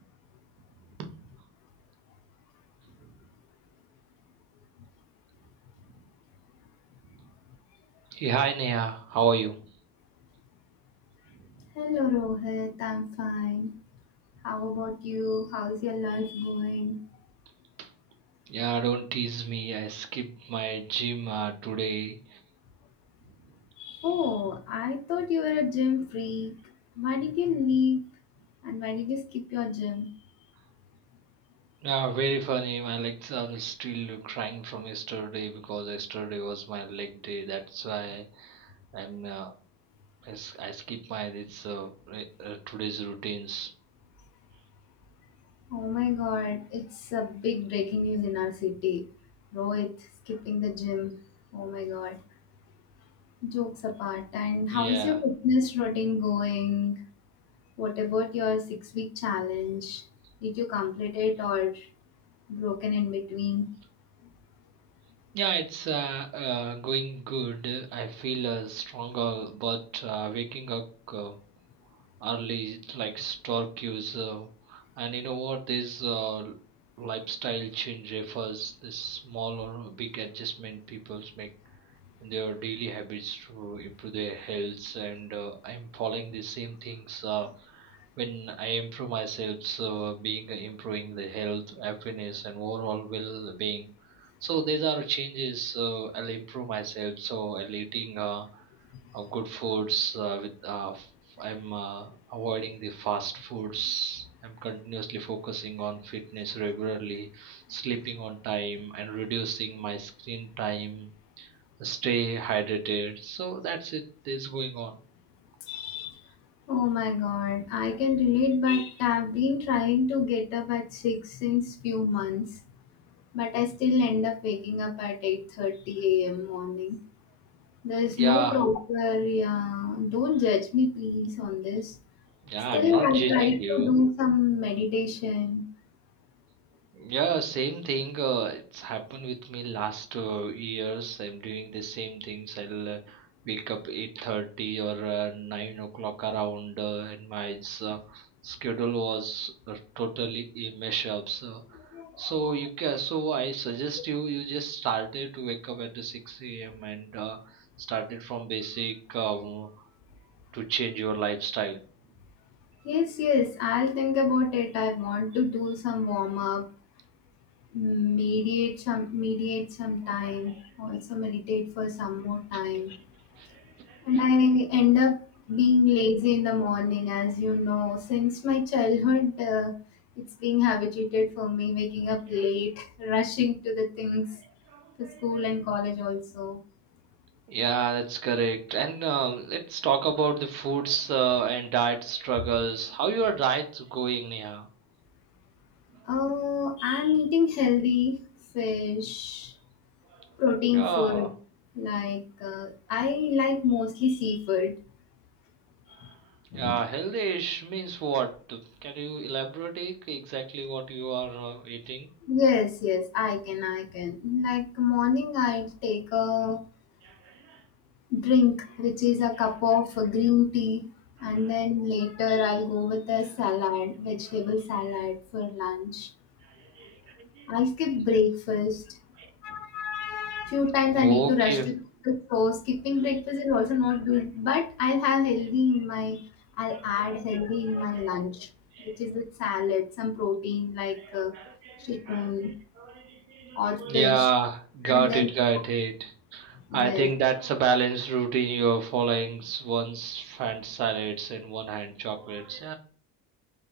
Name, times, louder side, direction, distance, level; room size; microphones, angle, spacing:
voice 1, 8.1-9.6 11.3-11.4 17.8-17.9 18.5-22.4 31.8-39.5 40.2-43.7 54.7-55.2 65.3-71.4 72.2-76.5 77.0-81.5 82.2-93.9 94.2-98.6 99.1-101.1 101.4-111.1 111.4-111.5 111.8-115.0 128.1-128.6 132.4-134.0 136.9-159.7 160.5-161.8 170.1-170.3 173.3-174.1 184.7-185.5 187.5-194.7 200.1-200.2 200.7-201.3 205.9-206.2 206.5-212.1 217.0-217.6 224.3-224.4 226.4-227.5 229.5-229.6 230.9-231.7 234.1-234.2 236.7-238.1 238.7-239.0 240.9-242.5 242.8-252.7, right 7 dB, 90° right, 0.7 m, -31 dB
voice 2, 11.8-13.8 14.4-17.0 23.8-26.6 27.0-28.0 28.6-30.1 45.7-49.1 49.5-49.9 50.3-51.2 51.5-52.2 53.4-57.0 57.8-60.1 60.4-61.9 62.5-63.7 115.7-116.1 116.7-122.5 123.3-127.0 127.8-132.0 132.7-135.7 151.9-152.6 162.8-166.7 167.7-173.0 174.1-175.2 175.5-179.8 180.2-184.3 185.0-186.6 196.1-198.2 198.5-199.5 200.4-201.3 201.8-204.8 206.5-206.8 212.2-216.7 218.1-220.9 221.2-226.1 227.5-229.0 229.4-231.8 232.0-236.2 236.6-238.5 238.8-241.3 241.8-242.5 243.6-244.3 244.8-245.3 246.7-247.1, left 6 dB, 90° left, 0.6 m, -27 dB
3.2 x 2.5 x 2.9 m
hypercardioid pair, 70°, 47 cm